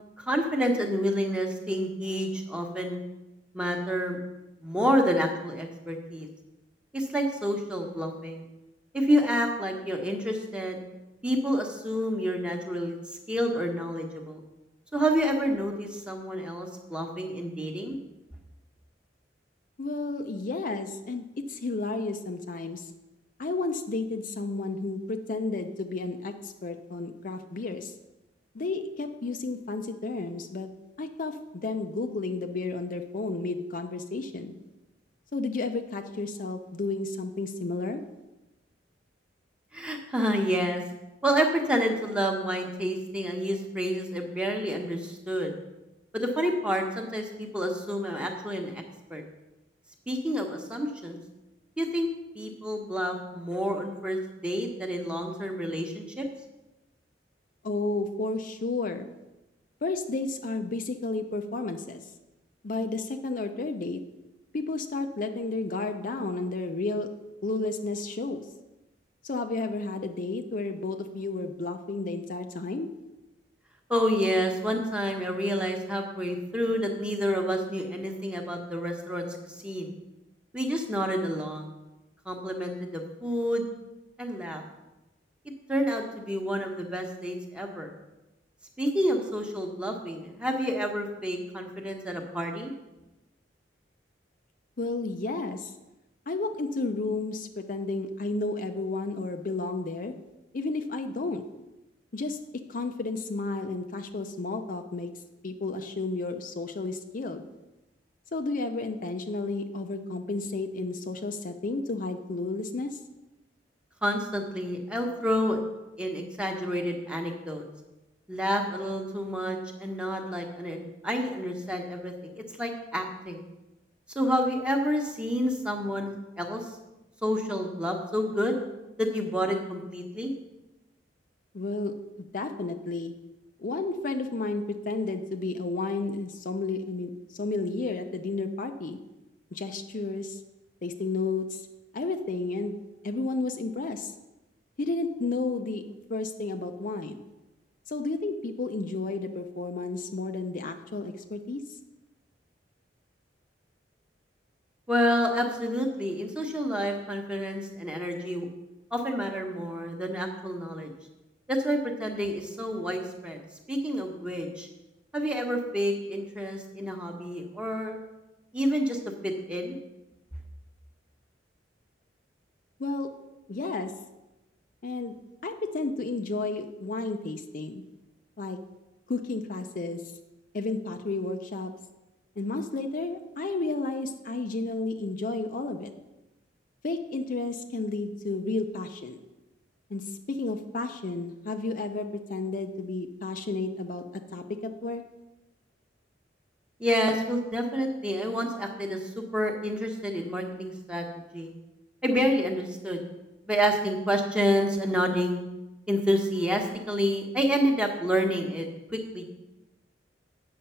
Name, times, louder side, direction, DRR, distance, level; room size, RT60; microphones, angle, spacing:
voice 1, 0.2-3.0 3.5-4.2 4.6-6.3 6.9-8.4 8.9-10.8 11.2-14.4 14.9-18.0 39.7-40.8 41.2-45.5 46.1-48.8 49.1-49.2 50.1-51.2 51.8-52.1 52.3-56.3 73.9-79.9 80.5-81.7 82.2-83.7 84.2-84.6 85.7-87.9 88.8-92.7 114.0-115.6 116.0-117.6 118.3-123.4 124.1-126.7 127.2-128.5 129.0-130.3 154.9-158.5 158.9-160.9 161.5-163.4 163.7-164.7 165.1-168.0 168.5-169.8 196.8-201.5 202.0-203.0 203.5-205.4 205.9-209.3, equal, 5° right, 2 dB, 1.0 m, -29 dB
voice 2, 19.8-22.9 23.4-27.9 28.5-30.7 31.0-34.5 35.3-38.0 57.6-59.1 59.8-62.0 62.6-64.0 64.5-67.1 67.4-68.4 69.2-72.9 94.8-95.7 96.3-100.1 100.5-101.4 102.1-102.4 102.7-105.1 105.4-107.4 108.3-113.0 131.5-133.1 133.6-139.0 139.5-140.4 140.8-141.7 141.9-142.8 143.0-144.1 144.8-145.8 146.1-147.3 147.9-151.6 172.8-173.1 173.5-173.9 174.8-175.1 175.4-177.8 178.4-178.6 179.1-180.0 180.5-181.7 182.4-185.9 186.8-189.2 189.9-195.0, left 3 dB, 50° left, 6 dB, 0.5 m, -32 dB
8.6 x 6.4 x 5.6 m, 1.0 s
head